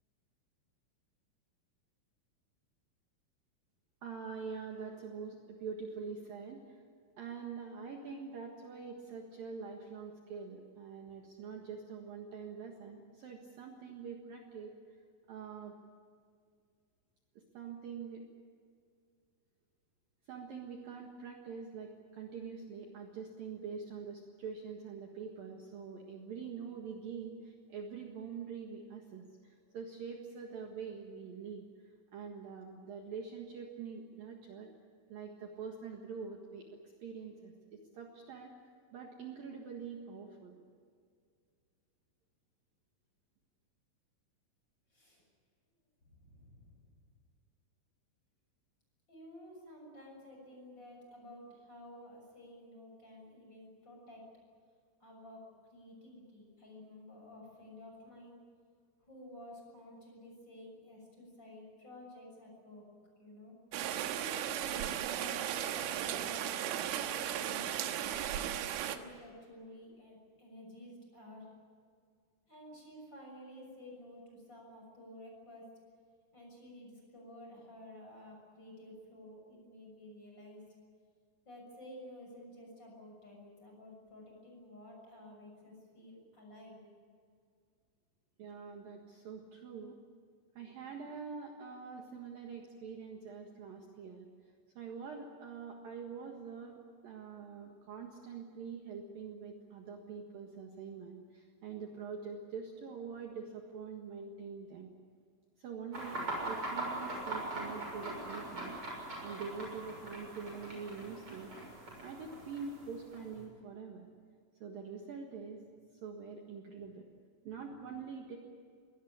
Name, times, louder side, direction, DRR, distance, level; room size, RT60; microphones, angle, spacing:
voice 1, 4.0-6.8 7.2-15.0 15.3-15.7 17.5-18.3 20.3-34.7 35.1-38.5 38.9-40.6 88.4-90.0 90.5-104.9 105.6-114.1 114.6-115.6 116.0-117.1 117.4-118.4, right 5 dB, 60° right, 2 dB, 2.9 m, -45 dB
voice 2, 44.9-45.3 46.0-46.9 49.1-54.3 55.0-55.4 55.7-58.4 59.0-62.9 63.2-63.5 64.1-68.2 68.9-71.5 72.5-75.7 76.3-80.6 81.5-86.8, left 1 dB, 20° left, 0 dB, 6.9 m, -52 dB
Rain, 63.7-69.0, right 10 dB, 85° right, 3.7 m, -36 dB
sound 1, 105.9-113.4, right 2 dB, 25° right, 7.2 m, -41 dB
22.5 x 19.0 x 9.9 m, 2.2 s
omnidirectional pair, 5.6 m